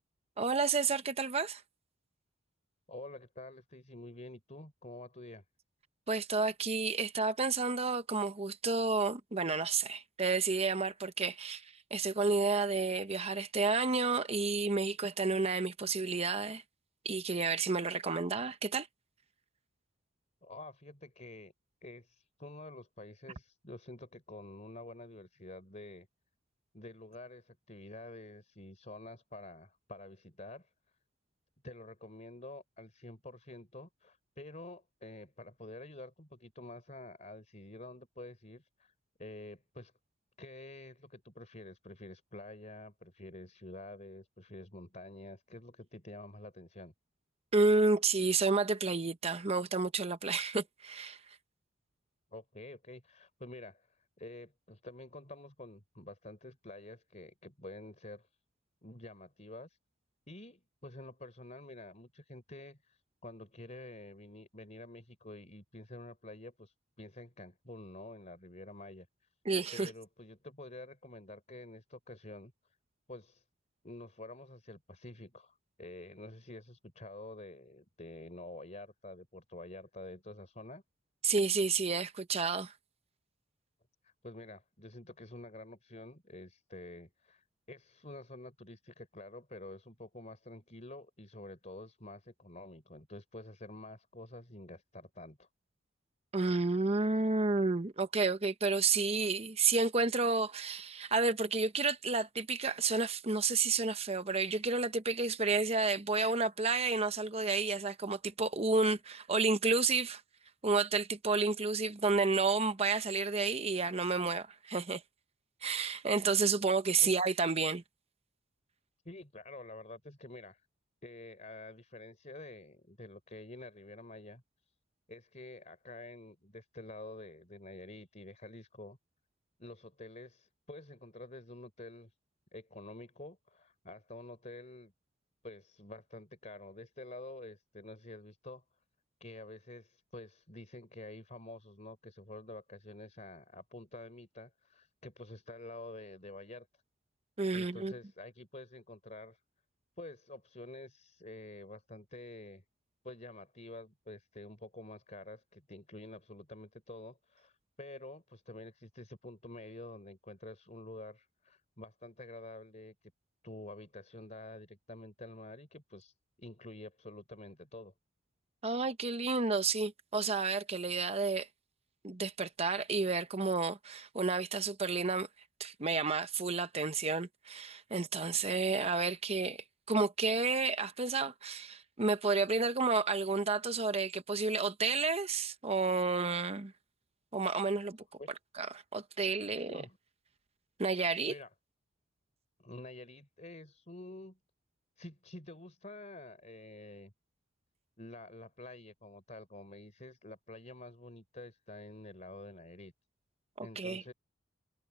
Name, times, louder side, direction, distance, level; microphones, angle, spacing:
voice 1, 0.4-1.6 6.1-16.6 17.0-18.9 47.5-51.2 69.4-69.9 81.2-82.7 96.3-110.2 110.6-115.0 115.6-117.8 147.4-147.9 168.6-171.5 172.0-175.3 175.6-179.6 179.9-186.7 187.3-188.0 188.6-189.8 190.8-191.3 203.6-204.0, right 4 dB, 30° right, 0.9 m, -31 dB
voice 2, 2.9-5.4 20.4-21.5 21.8-26.1 26.7-30.7 31.6-38.9 39.2-39.9 40.4-46.9 52.3-58.3 58.8-59.8 60.3-69.1 69.7-72.5 73.1-73.4 73.8-80.8 84.0-95.5 117.0-117.1 119.1-120.7 121.0-124.4 125.1-129.0 129.6-132.1 132.5-134.9 135.4-138.6 139.2-146.7 147.5-149.4 150.0-152.6 153.0-162.9 163.4-167.9 188.2-188.3 189.7-190.0 191.3-191.5 192.6-194.4 195.0-197.1 198.0-202.9 203.6-204.1, left 2 dB, 35° left, 3.8 m, -49 dB
head